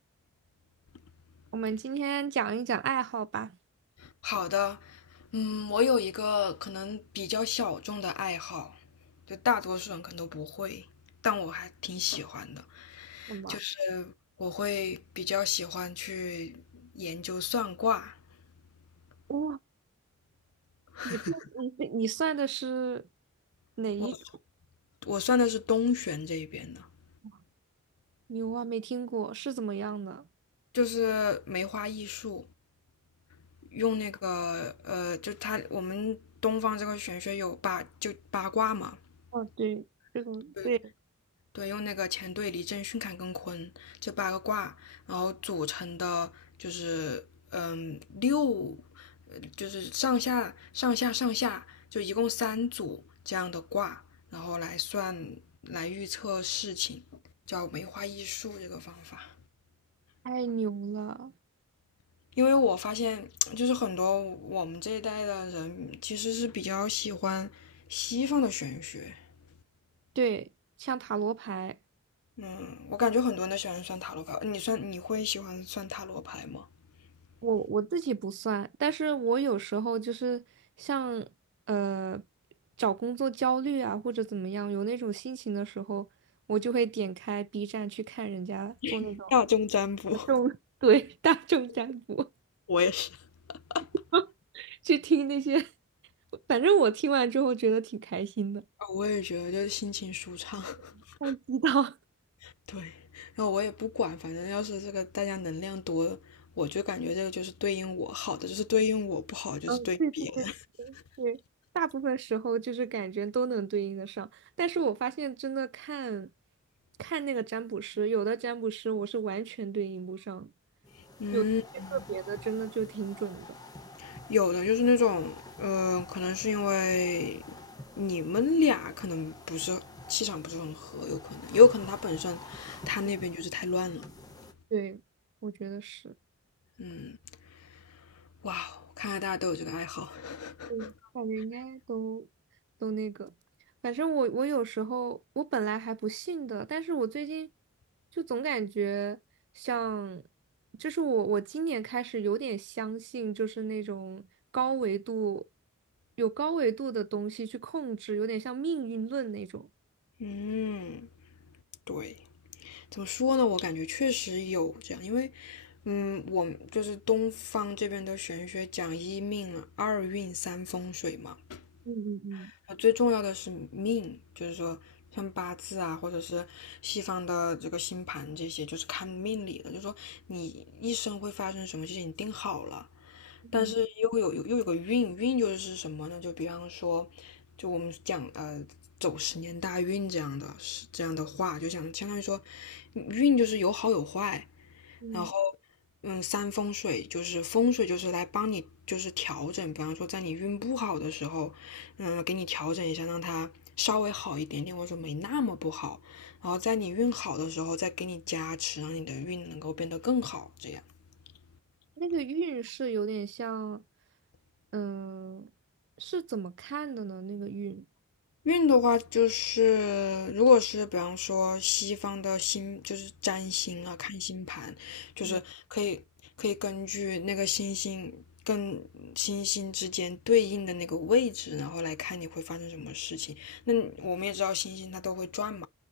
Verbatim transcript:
我们今天讲一讲爱好吧。好的，嗯，我有一个可能比较小众的爱好，就大多数人可能都不会，但我还挺喜欢的，什么？就是我会比较喜欢去研究算卦。哇，你你你算的是哪一我我算的是东玄这一边的，牛啊？没听过，是怎么样的？就是梅花易数，用那个呃，就它我们东方这个玄学有八就八卦嘛，哦，对，这个对，对，用那个乾兑离震巽坎艮坤这八个卦，然后组成的就是嗯六，呃就是上下上下上下，就一共三组这样的卦，然后来算来预测事情，叫梅花易数这个方法。太牛了。因为我发现，就是很多我们这一代的人其实是比较喜欢西方的玄学，对，像塔罗牌，嗯，我感觉很多人都喜欢算塔罗牌。你算你会喜欢算塔罗牌吗？我我自己不算，但是我有时候就是像呃找工作焦虑啊，或者怎么样，有那种心情的时候，我就会点开 B 站去看人家做那种大众占卜，大众，对，大众占卜。我也是。去听那些，反正我听完之后觉得挺开心的，啊我也觉得就是心情舒畅。太激动。对，然后我也不管，反正要是这个大家能量多，我就感觉这个就是对应我，好的就是对应我，不好就是嗯，对应对对对别人。对对，大部分时候就是感觉都能对应得上，但是我发现真的看看那个占卜师，有的占卜师我是完全对应不上，有一嗯，些个别的真的就挺准的。有的就是那种，呃，可能是因为你们俩可能不是气场不是很合，有可能，也有可能他本身他那边就是太乱了。对，我觉得是。嗯，哇哦，看来大家都有这个爱好。嗯，感觉应该都都那个，反正我我有时候我本来还不信的，但是我最近就总感觉像，就是我我今年开始有点相信，就是那种高维度有高维度的东西去控制，有点像命运论那种。嗯，对，怎么说呢？我感觉确实有这样，因为，嗯，我们就是东方这边的玄学讲一命二运三风水嘛，嗯嗯嗯，啊最重要的是命，就是说像八字啊，或者是西方的这个星盘这些，就是看命理的，就是说你一生会发生什么事情，你定好了，但是又有又有个运，运就是什么呢？就比方说，就我们讲呃走十年大运这样的是这样的话，就想相当于说运就是有好有坏，然后嗯嗯三风水就是风水就是来帮你就是调整，比方说在你运不好的时候，嗯给你调整一下，让它稍微好一点点，或者说没那么不好，然后在你运好的时候再给你加持，让你的运能够变得更好，这样。那个运是有点像，嗯，是怎么看的呢？那个运，运的话，就是如果是比方说西方的星，就是占星啊，看星盘，就是可以可以根据那个星星跟星星之间对应的那个位置，然后来看你会发生什么事情。那我们也知道星星它都会转嘛，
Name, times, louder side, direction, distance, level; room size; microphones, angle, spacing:
voice 1, 1.5-3.5 13.3-13.6 19.3-19.6 21.0-23.0 23.8-24.1 28.3-30.2 39.3-39.8 40.1-40.8 60.2-61.3 70.2-70.5 70.8-71.8 77.4-80.4 80.8-81.3 81.7-82.2 82.8-86.1 86.5-89.3 90.3-90.5 90.8-92.3 94.1-94.3 94.5-95.7 96.5-98.6 101.2-102.0 109.7-110.5 110.8-111.4 111.7-114.3 114.6-116.3 117.0-120.5 121.3-121.4 121.9-123.5 134.7-135.0 135.4-136.1 140.7-142.3 142.8-143.3 143.8-147.5 148.2-149.2 149.6-150.2 150.8-154.3 154.5-155.4 156.2-159.7 171.9-172.5 183.4-183.7 195.0-195.3 212.0-213.8 214.7-215.5 216.0-217.8 225.2-225.4, right 6 dB, 50° right, 0.3 m, -30 dB
voice 2, 4.0-5.0 5.3-8.8 9.3-10.9 11.2-14.1 14.4-18.2 20.9-21.3 24.0-24.2 25.0-26.9 30.7-32.5 33.7-39.0 40.6-40.7 41.5-47.2 47.5-54.0 54.3-57.0 57.5-59.3 62.4-69.2 72.4-76.7 88.8-90.3 92.7-93.2 93.5-93.9 98.8-100.9 101.2-101.3 102.4-110.5 121.2-122.0 124.0-127.6 128.0-134.1 136.8-137.2 137.7-137.8 138.4-140.9 160.2-161.1 161.9-162.2 162.6-171.6 172.3-174.8 175.1-188.7 189.0-194.5 194.8-195.6 196.0-210.8 218.4-226.0 226.4-235.7, left 6 dB, 90° left, 0.6 m, -31 dB
sound 1, 120.8-134.5, left 2 dB, 15° left, 0.9 m, -48 dB
8.8 x 5.2 x 2.6 m
head